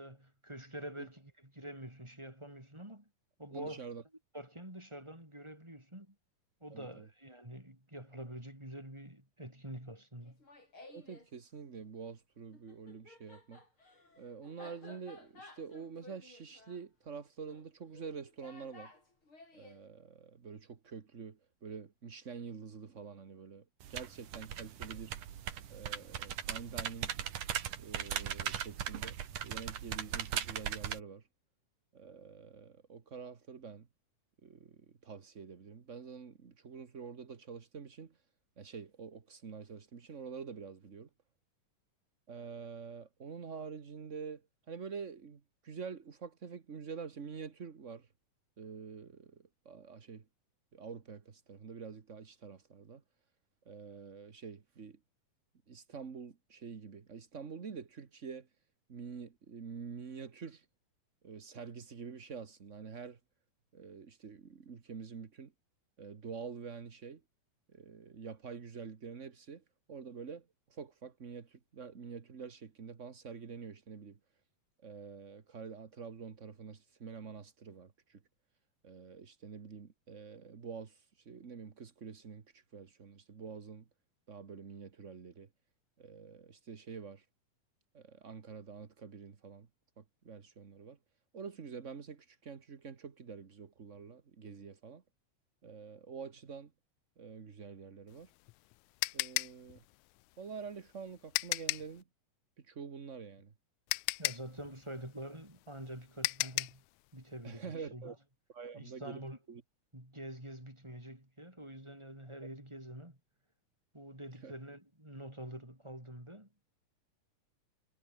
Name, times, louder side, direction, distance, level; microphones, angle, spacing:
voice 1, 0.0-3.1 3.4-3.8 4.3-6.1 6.6-10.4 104.2-106.8 107.1-108.1 108.7-109.4 109.9-113.2 113.9-116.5, right 1 dB, 10° right, 6.9 m, -46 dB
voice 2, 3.5-4.0 6.7-7.1 10.9-13.6 14.2-18.9 19.5-23.6 23.9-25.2 25.7-27.2 27.8-31.2 31.9-33.9 34.4-38.2 38.6-41.1 42.3-48.1 48.6-50.2 50.7-53.0 53.6-55.0 55.7-58.5 58.9-60.6 61.2-63.2 63.7-65.5 66.0-67.2 67.7-74.2 74.8-78.2 78.8-83.9 84.3-85.5 86.0-87.2 87.9-89.7 90.0-91.0 91.3-95.0 95.6-96.7 97.2-98.3 99.1-99.8 100.4-102.0 102.6-103.5 107.4-108.2 108.5-109.2 109.5-109.6 114.4-114.5, right 6 dB, 45° right, 0.9 m, -47 dB
Laughter, 10.2-11.3 12.5-19.8, left 2 dB, 40° left, 8.3 m, -56 dB
sound 1, 23.8-31.0, right 10 dB, 75° right, 3.4 m, -39 dB
sound 2, 98.1-102.0 103.4-103.5 103.9-106.9, left 21 dB, 80° left, 1.8 m, -35 dB
omnidirectional pair, 3.7 m